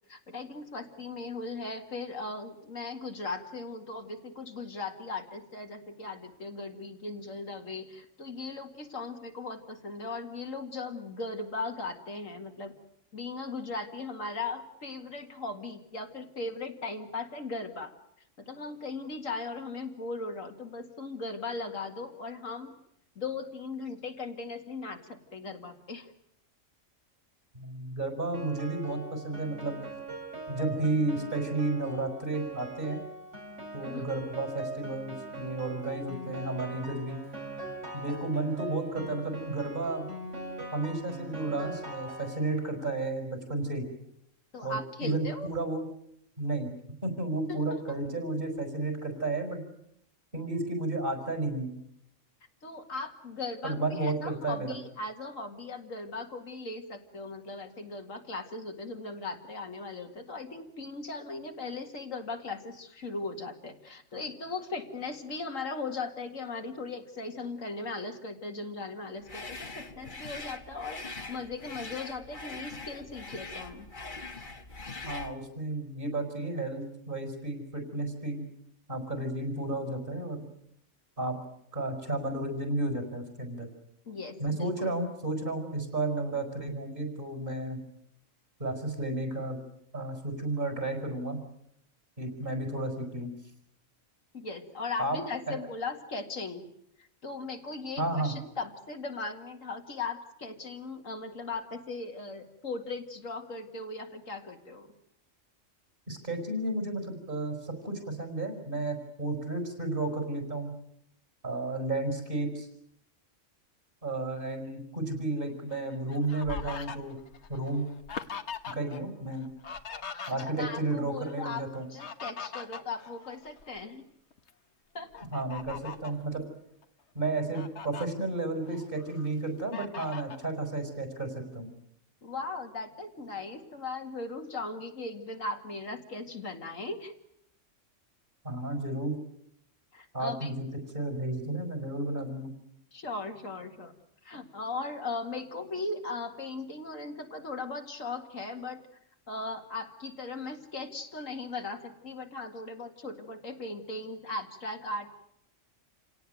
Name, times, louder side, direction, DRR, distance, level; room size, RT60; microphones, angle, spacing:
voice 1, 0.1-12.8 13.1-17.9 18.5-22.7 23.2-26.1 33.9-34.1 44.5-45.5 47.5-48.0 52.6-73.9 84.1-85.0 94.3-96.7 97.0-104.9 120.4-121.6 121.9-124.1 124.9-125.2 132.2-137.1 139.9-140.5 142.9-143.9 144.2-148.8 149.3-155.1, left 3 dB, 80° left, 4 dB, 2.5 m, -38 dB
voice 2, 27.5-29.8 30.5-33.0 33.7-37.2 37.9-40.1 40.7-43.9 44.6-45.9 46.4-46.7 47.0-49.6 50.3-51.7 53.6-54.8 75.0-78.4 78.9-80.4 81.2-81.4 81.7-83.7 84.4-87.8 88.6-89.6 89.9-91.4 92.2-93.3 95.0-95.2 95.5-95.6 98.0-98.4 106.1-110.7 111.4-112.7 114.0-117.2 117.5-117.9 118.7-119.5 120.3-121.9 125.3-126.5 127.1-131.7 138.4-139.2 140.1-140.7 140.9-142.5, right 2 dB, 40° right, 5 dB, 5.6 m, -32 dB
Piano, 28.3-42.7, right 2 dB, 60° right, 4.8 m, -41 dB
Phasing Effect, 69.3-75.4, left 3 dB, 40° left, 1.6 m, -42 dB
Fowl, 115.7-119.0 119.3-120.8 121.7-123.8 124.3-124.5 125.1-126.2 126.8-126.9 127.3-128.1 128.6-129.3 129.7-130.4, left 6 dB, 60° left, 1.5 m, -41 dB
28.5 x 18.0 x 9.2 m, 0.76 s
omnidirectional pair, 1.3 m